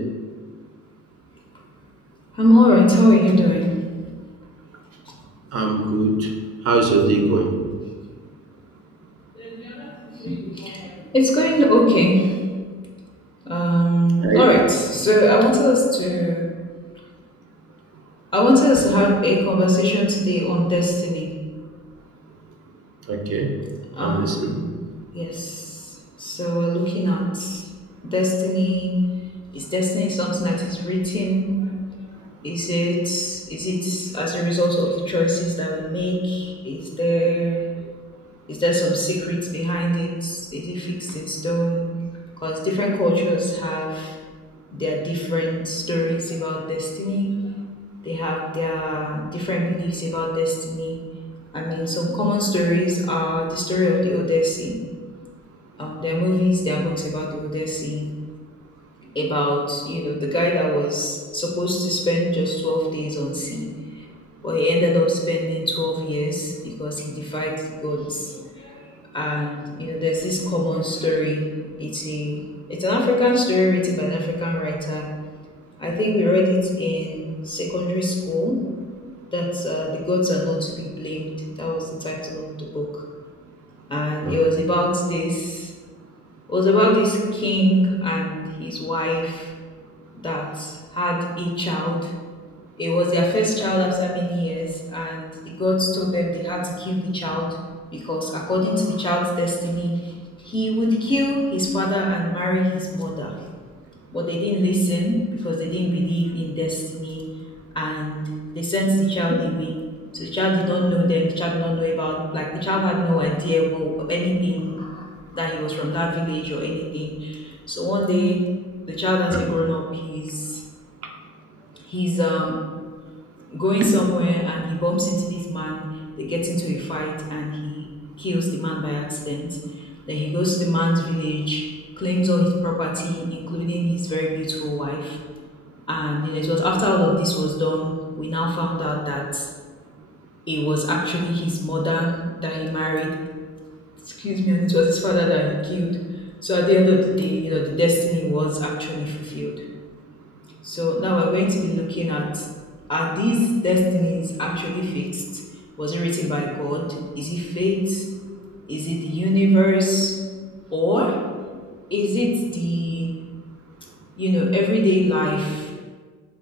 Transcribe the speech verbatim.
I'm alright, how are you doing? I'm good. How's your day going? It's going okay. Um, Right? alright, so I wanted us to I wanted us to have a conversation today on destiny. Okay. I'm Um, listening. yes. So we're looking at destiny. Is destiny something that is written? Is it is it as a result of the choices that we make? Is there is there some secrets behind it? Is it fixed in stone? Because different cultures have their different stories about destiny. They have their different beliefs about destiny. I mean, some common stories are the story of the Odyssey. Um, there are movies, there are books about the Odyssey, about you know the guy that was supposed to spend just twelve days on sea, but he ended up spending twelve years because he defied the gods. And you know there's this common story. It's a it's an African story written by an African writer. I think we read it in secondary school. That uh, the gods are not to be blamed. That was the title of the book, and it was about this. It was about this king and his wife that had a child. It was their first child after many years, and the gods told them they had to kill the child because, according to the child's destiny, he would kill his father and marry his mother. But they didn't listen because they didn't believe in destiny, and they sent the child away. So the child did not know them, the child did not know about, like, the child had no idea of anything that he was from that village or anything. So one day, the child has grown up, he's he's um going somewhere and he bumps into this man. They get into a fight and he kills the man by accident. Then he goes to the man's village, claims all his property, including his very beautiful wife. And you know, it was after all of this was done, we now found out that it was actually his mother that he married. Excuse me, and it was his father that he killed. So at the end of the day, you know, the destiny was actually fulfilled. So now we're going to be looking at, are these destinies actually fixed? Was it written by God? Is it fate? Is it the universe? Or is it the, you know, everyday life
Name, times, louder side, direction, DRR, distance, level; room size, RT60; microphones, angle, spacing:
voice 1, 2.3-3.8 7.6-7.7 9.3-12.4 13.4-16.5 18.3-21.3 23.9-24.7 25.1-27.7 28.0-29.0 29.5-31.7 32.4-37.9 38.5-41.9 42.4-44.2 44.7-47.5 48.0-51.0 51.5-54.8 55.8-58.1 59.2-64.0 64.4-68.8 69.1-71.5 71.8-72.4 72.7-75.1 75.8-78.6 79.3-83.0 83.9-85.7 86.5-89.5 90.2-92.1 92.8-97.5 97.9-100.1 100.4-103.3 104.1-107.2 107.7-109.8 110.1-118.4 118.9-120.6 121.8-122.6 123.5-127.9 128.2-131.7 132.0-135.2 135.9-139.5 140.5-143.2 144.1-149.6 150.6-152.5 152.9-155.4 155.8-158.1 158.7-160.2 160.7-161.5 161.9-163.1 164.2-165.7, left 1 dB, 15° left, -1 dB, 0.4 m, -22 dB
voice 2, 5.5-6.2 6.7-7.5 14.2-14.4 23.1-23.5 24.0-24.5 84.2-84.4, right 3 dB, 50° right, 3 dB, 0.4 m, -20 dB
3.2 x 2.3 x 2.4 m, 1.6 s
cardioid pair, 90°, 30 cm